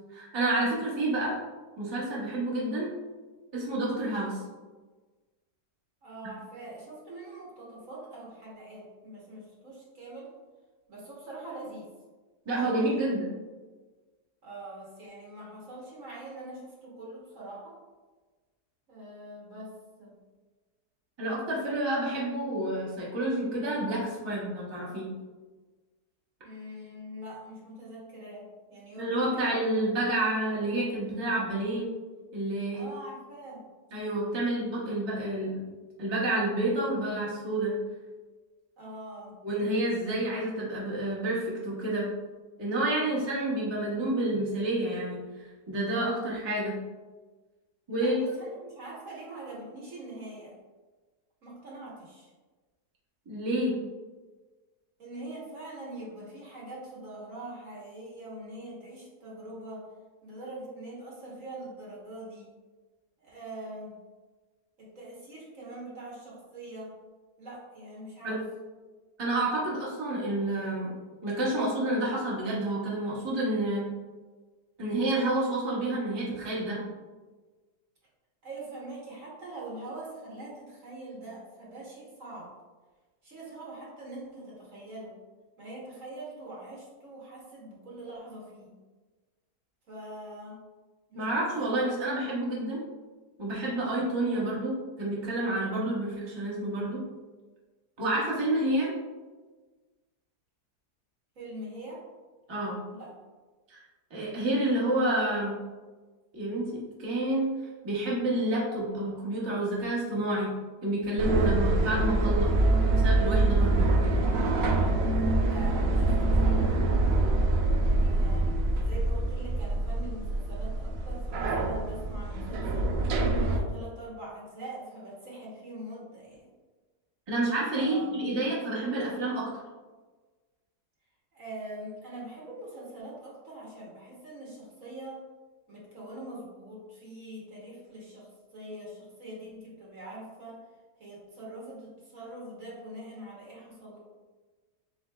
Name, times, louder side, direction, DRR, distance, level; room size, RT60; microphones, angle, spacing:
voice 1, 0.1-1.3 1.8-2.9 3.5-4.4 12.5-13.3 21.2-25.1 29.0-31.8 32.3-32.9 33.9-35.6 36.0-37.7 39.4-42.1 42.6-46.8 47.9-48.2 53.3-53.7 68.2-68.4 69.2-70.9 71.2-73.9 74.8-76.8 91.1-92.8 93.4-97.0 98.0-98.9 102.5-102.8 103.7-103.8 104.1-105.6 106.3-106.7 107.0-107.5 107.8-110.5 110.8-112.5 112.9-113.9 127.3-129.5, right 1 dB, 20° right, -5 dB, 0.8 m, -29 dB
voice 2, 6.0-10.3 10.9-11.9 12.5-13.1 14.4-17.8 18.9-20.2 26.4-29.7 32.7-33.6 38.8-39.4 47.9-50.5 51.4-52.3 55.0-59.9 60.2-62.5 63.2-64.0 64.8-66.9 67.4-68.4 78.4-82.5 83.2-85.2 85.6-88.8 89.9-90.6 91.1-91.5 93.8-94.0 101.3-102.0 102.9-103.2 115.4-116.8 117.8-126.5 127.8-128.3 131.3-135.2 135.7-140.6 141.0-144.0, right 1 dB, 60° right, -5 dB, 1.4 m, -43 dB
sound 1, 111.2-123.6, right 2 dB, 80° right, 0.5 m, -25 dB
7.3 x 2.7 x 2.3 m, 1.3 s
omnidirectional pair, 1.7 m